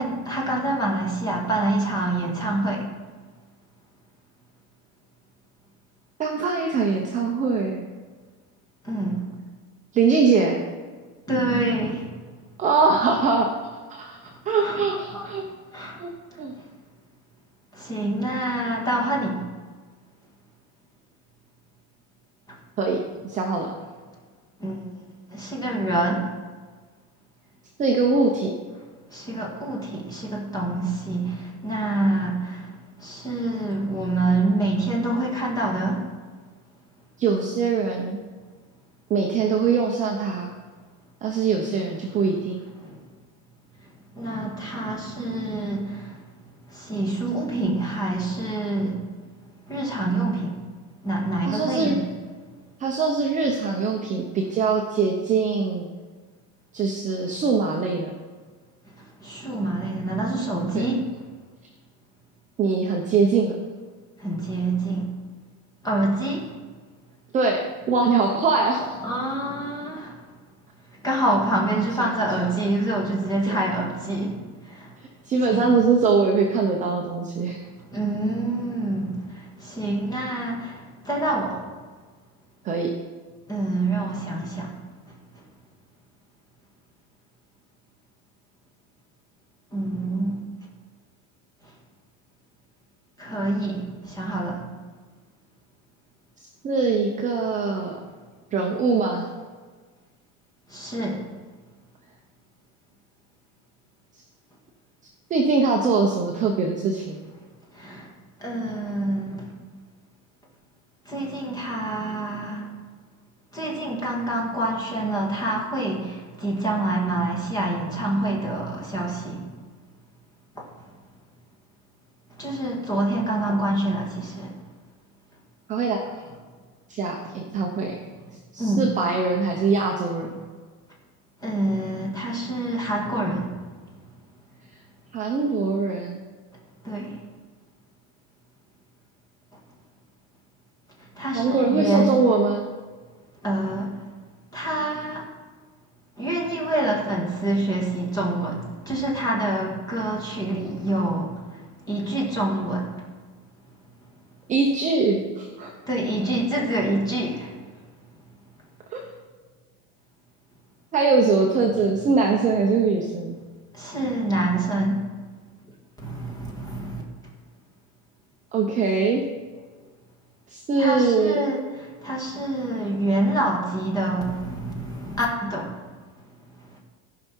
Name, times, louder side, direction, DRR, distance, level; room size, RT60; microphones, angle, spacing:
voice 1, 0.0-2.9 8.8-9.2 11.3-12.1 14.6-15.5 15.7-16.0 17.7-19.4 24.6-24.8 25.3-26.3 29.1-32.7 33.0-36.1 42.2-42.3 42.8-43.0 44.2-46.1 46.7-49.0 49.7-50.6 51.0-52.0 59.2-61.0 64.2-65.1 65.8-66.5 69.0-70.2 71.0-74.9 75.5-75.7 77.9-81.6 83.5-84.7 89.7-90.4 93.2-94.6 100.7-101.2 107.7-108.1 108.4-109.5 111.1-112.7 113.5-119.4 120.6-120.7 122.4-124.5 127.7-127.8 128.6-128.9 131.4-133.5 136.8-137.2 141.2-142.2 143.4-143.9 144.5-145.3 146.2-152.9 155.9-157.5 163.7-165.0 166.0-167.0 170.8-175.8, right 1 dB, 10° left, -2 dB, 1.8 m, -26 dB
voice 2, 6.2-7.9 9.9-10.6 12.6-13.5 13.9-15.4 16.0-16.1 16.4-16.5 22.8-23.0 23.2-23.7 27.8-28.5 37.2-38.2 39.1-40.5 41.2-42.6 51.5-52.0 52.8-55.9 56.7-58.1 60.7-60.8 62.6-63.5 67.3-68.8 71.7-72.6 73.5-73.6 75.3-77.6 82.6-82.9 96.6-98.0 98.5-99.3 105.3-107.2 125.7-126.0 126.9-128.0 128.5-130.3 135.1-136.2 141.3-142.6 154.5-155.7 158.9-159.0 160.9-163.4 168.5-169.2 170.5-171.4, right 4 dB, 20° right, 1 dB, 0.6 m, -22 dB
15.5 x 5.6 x 4.5 m, 1.4 s
cardioid pair, 170°, 38 cm